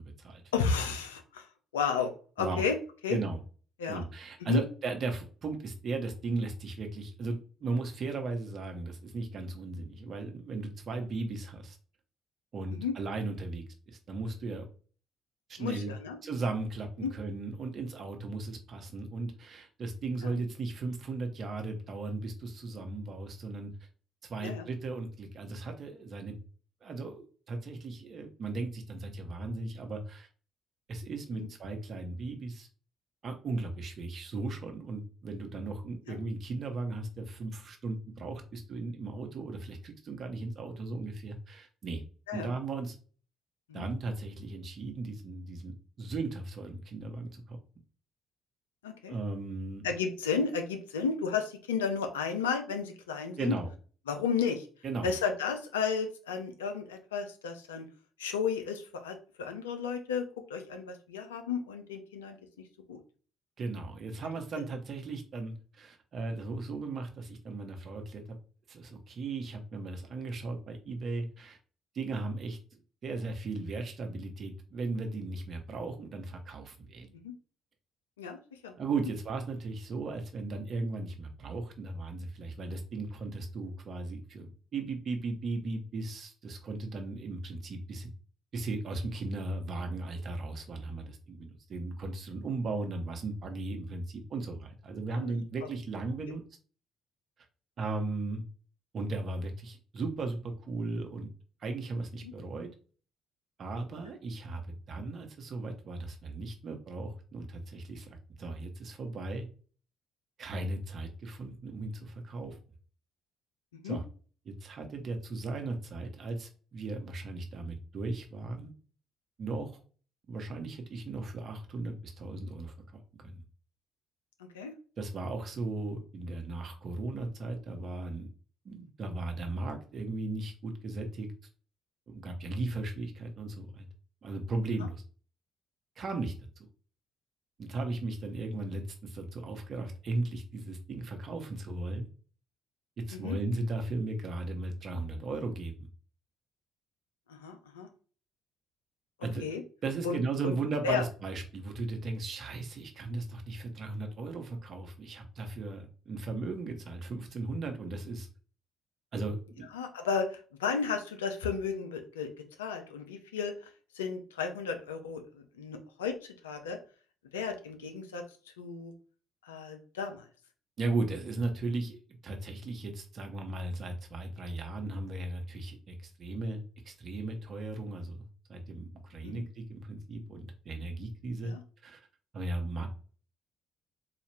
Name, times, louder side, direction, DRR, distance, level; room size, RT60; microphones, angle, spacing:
voice 1, 0.0-0.4 2.4-2.7 3.1-3.4 3.9-11.8 12.5-14.7 15.5-15.9 16.2-23.7 24.2-26.4 26.8-30.3 30.9-32.7 33.2-42.0 42.3-43.0 43.7-47.6 49.1-49.9 53.4-53.7 54.8-55.1 63.6-68.4 68.7-71.6 71.9-77.2 78.8-88.1 88.5-96.4 97.8-98.5 98.9-101.3 101.6-102.7 103.6-104.6 104.9-109.5 110.4-112.6 113.8-114.0 114.5-118.7 119.4-119.8 120.3-123.4 125.0-128.3 128.6-131.3 132.1-133.9 134.2-135.0 136.0-136.7 137.6-142.1 143.0-145.7 149.2-149.4 149.8-158.3 159.1-159.7 170.8-172.0 172.2-181.5 181.8-182.0 182.3-182.9, right 3 dB, 50° right, 4 dB, 0.9 m, -36 dB
voice 2, 0.5-1.5 1.7-2.1 2.4-2.8 3.0-3.2 3.8-4.0 4.4-4.6 12.7-13.0 15.6-16.2 17.0-17.1 20.2-20.4 24.4-24.7 31.3-31.5 36.1-36.2 42.3-42.5 43.7-43.8 48.8-49.2 49.8-53.5 54.1-54.7 55.0-57.9 58.2-62.4 62.9-63.0 64.5-64.6 77.2-77.3 78.2-78.4 78.6-78.7 95.1-95.3 96.3-96.4 102.2-102.3 113.7-114.0 124.5-124.7 134.8-134.9 143.1-143.4 147.3-147.9 149.4-149.6 150.0-150.6 150.8-151.0 159.7-163.7 163.9-166.1 166.4-166.8 167.3-168.2 168.6-168.9 169.5-170.2 179.2-179.4 181.4-181.6, left 6 dB, 85° left, 6 dB, 0.5 m, -33 dB
4.1 x 2.4 x 3.2 m, 0.39 s
hypercardioid pair, 50°, 0 cm